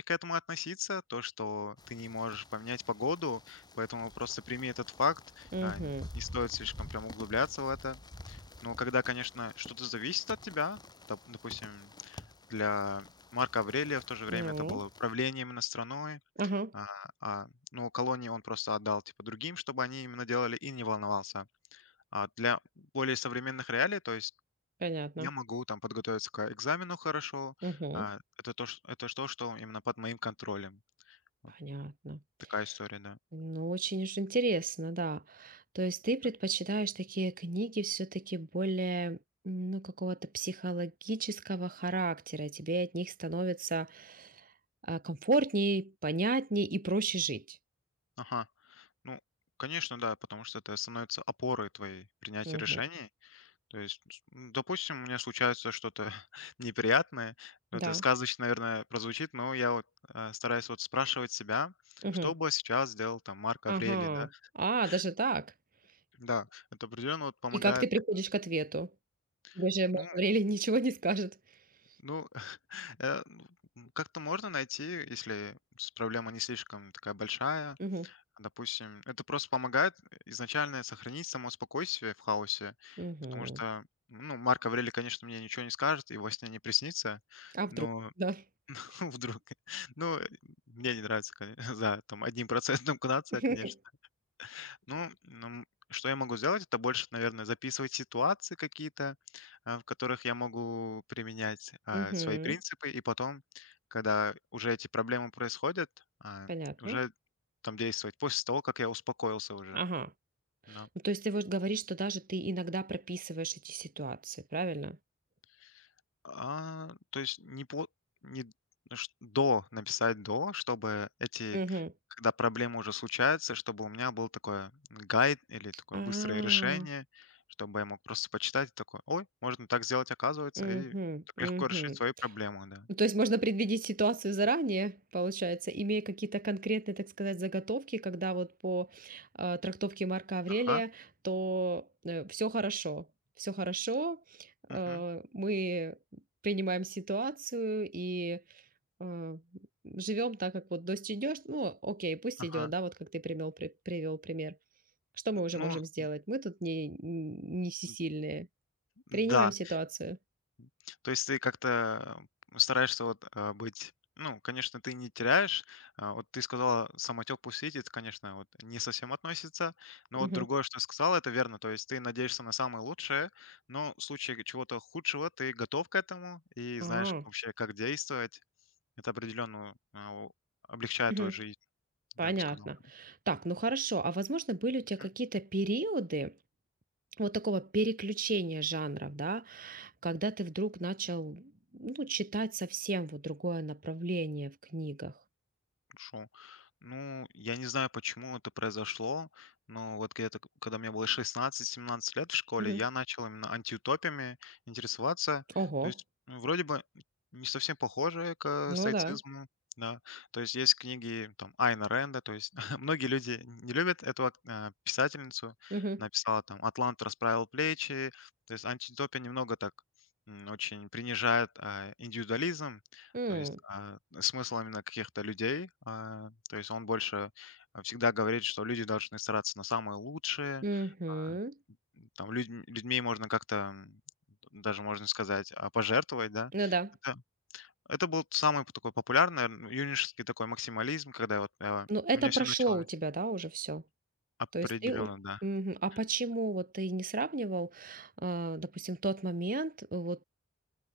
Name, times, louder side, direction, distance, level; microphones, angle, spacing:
voice 1, 0.0-8.0 8.3-10.8 11.1-12.2 12.5-13.1 13.3-16.2 16.7-21.4 21.7-21.8 22.1-24.3 25.2-28.2 28.4-30.8 31.4-31.5 32.5-33.2 48.2-48.5 48.8-49.2 49.6-53.5 53.7-59.8 60.1-61.7 62.2-64.3 64.8-65.0 66.2-67.8 69.4-69.6 70.0-70.2 72.0-73.5 73.8-77.8 78.4-79.9 80.3-83.0 83.3-83.8 84.1-88.1 88.7-89.4 89.7-90.4 90.7-93.7 94.4-95.6 95.9-105.9 106.2-106.5 106.8-107.1 107.6-109.8 110.7-110.9 115.6-115.8 116.2-117.9 118.2-118.5 118.9-121.8 122.2-127.3 127.6-130.9 131.4-132.9 140.7-140.8 144.7-145.0 152.5-152.7 155.5-155.8 159.1-159.7 160.9-162.3 162.5-163.9 164.2-178.3 179.0-180.3 180.7-181.5 182.2-182.7 196.0-200.3 200.6-205.4 205.8-205.9 206.3-206.8 207.3-209.5 209.8-219.7 220.3-230.6 231.1-231.3 232.0-234.0 234.5-236.7 237.0-237.1 237.5-241.9 242.1-242.8 244.6-245.4, left 5 dB, 85° left, 1.1 m, -34 dB
sound 1, 1.8-15.1, left 1 dB, 20° left, 4.9 m, -49 dB
voice 2, 5.5-6.1 14.3-14.8 16.4-16.7 24.8-25.3 27.6-28.1 31.5-32.2 33.3-39.2 39.4-44.5 44.8-47.6 52.5-52.8 57.7-58.0 62.0-62.3 63.7-64.3 64.6-65.5 67.5-68.9 69.6-71.4 77.8-78.1 83.0-83.6 87.5-87.9 88.2-88.4 93.4-93.7 101.9-102.6 106.5-107.0 109.7-110.1 110.7-115.0 121.5-121.9 125.9-126.9 130.6-132.0 132.9-140.9 141.2-143.1 143.4-148.4 149.0-149.4 149.8-154.6 155.2-158.5 159.1-160.2 170.2-170.5 176.8-177.2 181.1-181.3 182.2-186.4 187.2-195.2 202.6-202.8 205.6-206.0 208.7-209.2 215.7-216.0 223.1-223.6 230.6-231.6 236.5-236.9 241.9-243.8 244.5-245.1 245.4-250.2, right 2 dB, 45° right, 2.2 m, -33 dB
head